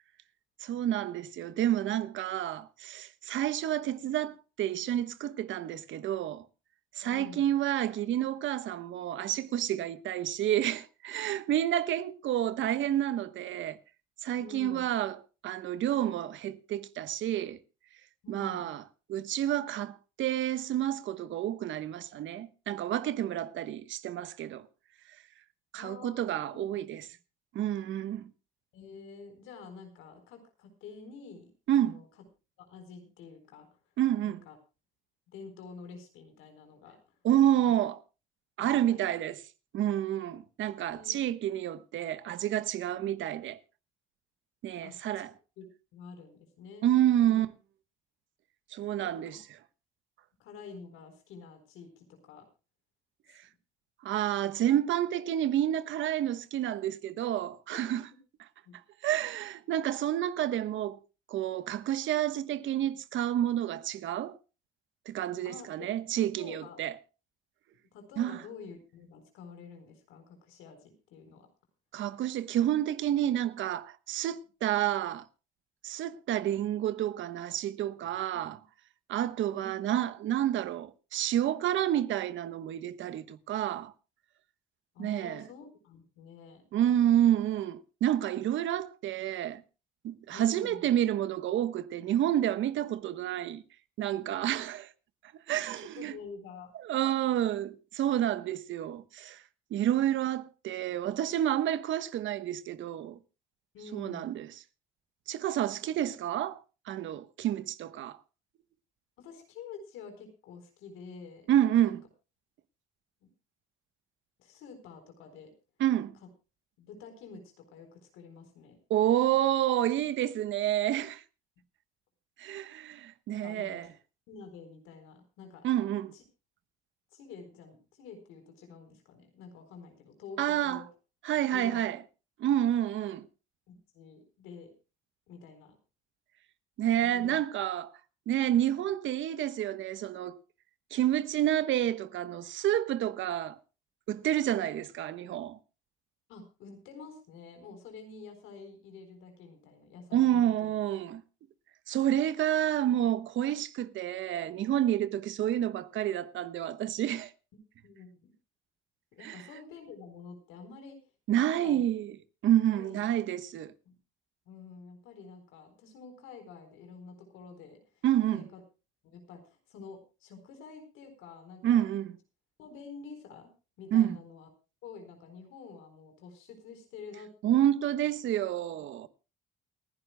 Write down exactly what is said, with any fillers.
そうなんですよ。でもなんか、最初は手伝って一緒に作ってたんですけど、最うん。近は義理のお母さんも足腰が痛いし、みんな結構大変なので、最近うん。はあの量も減ってきたし、うん。まあ、うちは買って済ますことが多くなりましたね。なんか分けてもらったりしてますけど、買うことあが多いです。うんうん。えー、じゃあなんか各家庭にうん。その買った味っていうか、うんうん。なんか伝統のレシピみたいなのがある。おお、あるみたいです。うんうん。なんか地域によって味が違うみたいで。ねえ、あ、地さら域があるんですうね。んうん。そうなんでかすよ。辛いのが好きな地域とか。ああ、全般的にみんな辛いの好きなんですけど、うん。なんかそん中でも、こう隠し味的に使うものが違うって感じですあ、え、かね、地域によっ例えば、て。例えばなどういうのが使われるんですか、隠し味っていうのは。隠して基本的になんか、すった、すったリンゴとか梨とか、あとはな、なんだろう、塩辛みたいなのも入れたりとか、ああ、ねそうなんですね。え、うんうんうん。なんかいろいろあって、う初めてん。見るものが多くて、日本では見たことのない、なんか、そうなんだ。うん、そうなんですよ。いろいろあって、私もあんまり詳しくないんですけど、うそうなんん。です。ちかさん好きですか？あの、キムチとか。私、キムチは結構好きうで、んうん。なんかスーパーとかでうん。買っ豚キムチとかよく作りますね。おー、いいですね。ねあの、きえ。鍋みたいな、なんか、うんうん。ち、チゲじゃん、チゲっていうと違うんですかね。なんかわかんないけど、豆腐ああ、とはいはいは鶏い。うんうんうん。肉で、みたいなねえ、なの。んか、ねえ、日本っていいですよね。その、キムチ鍋とかのスープとか売ってるじゃないですか、日本。あ、売ってますね。もうそれに野菜入れるだけみたいな。野う菜と肉。んうん。それがもう恋しくて、日本にいるときそういうのばっかりだったんで、私。うん。なんかそういう便利なものってあんまり日な本にい、うん、ない。ないです。うん、やっぱりなんか私も海外でいろんなところでうんうん。生活、やっぱりその食材っていうか、なんうんかうん。の便利さみたいなうん。のはすごいなんか日本はもう突出してるなって。本当ですよ。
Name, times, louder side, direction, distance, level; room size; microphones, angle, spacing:
voice 1, 0.6-6.4 7.0-13.8 14.2-15.2 15.4-17.6 18.3-18.8 19.1-24.7 25.7-27.0 27.5-28.3 31.7-32.0 34.0-34.4 37.2-38.0 38.6-39.4 39.7-43.6 44.6-45.3 46.8-47.5 48.7-49.4 54.0-58.1 59.0-61.0 61.3-64.4 65.1-66.9 68.2-68.4 71.9-75.2 75.8-78.6 79.1-83.9 85.0-85.4 86.7-89.6 90.0-93.6 94.0-94.9 95.5-96.1 96.8-99.4 99.7-103.2 103.9-104.5 105.3-106.6 106.9-108.2 111.5-112.0 115.8-116.1 118.9-121.2 122.4-123.9 125.6-126.1 130.4-130.8 131.2-132.0 132.4-133.3 136.8-137.9 138.3-140.4 140.9-143.6 144.1-145.6 150.1-151.2 151.9-157.3 159.2-159.4 161.3-162.2 162.4-163.7 168.0-168.5 171.6-172.1 173.9-174.2 177.4-179.1, right 11 dB, 70° right, 1.1 m, -29 dB
voice 2, 7.0-7.5 14.4-14.9 18.2-18.8 25.8-26.6 28.7-31.5 31.8-32.1 32.6-33.7 34.2-34.6 35.3-37.0 38.6-39.2 40.9-41.2 42.9-43.0 44.8-45.2 45.6-45.7 45.9-46.9 47.2-47.4 49.0-49.1 50.4-52.5 57.7-58.0 58.6-58.8 65.4-65.9 66.4-66.9 67.9-71.5 78.3-78.6 79.5-80.0 84.9-86.6 90.3-90.9 95.7-96.7 103.7-104.4 109.2-111.5 111.8-112.0 113.2-113.3 114.4-115.5 116.8-118.8 123.4-123.9 124.3-125.6 126.1-126.2 127.1-130.9 131.5-131.8 133.7-134.7 135.3-135.8 137.0-137.4 146.3-150.7 157.8-158.3 159.1-161.0 161.4-161.8 162.7-163.0 163.9-164.0 164.5-167.8 168.3-168.6 169.0-171.8 172.6-173.5 173.8-174.5 174.8-177.6, left 5 dB, 85° left, 4.2 m, -48 dB
29.0 x 11.0 x 2.2 m
cardioid pair, 95°, 20 cm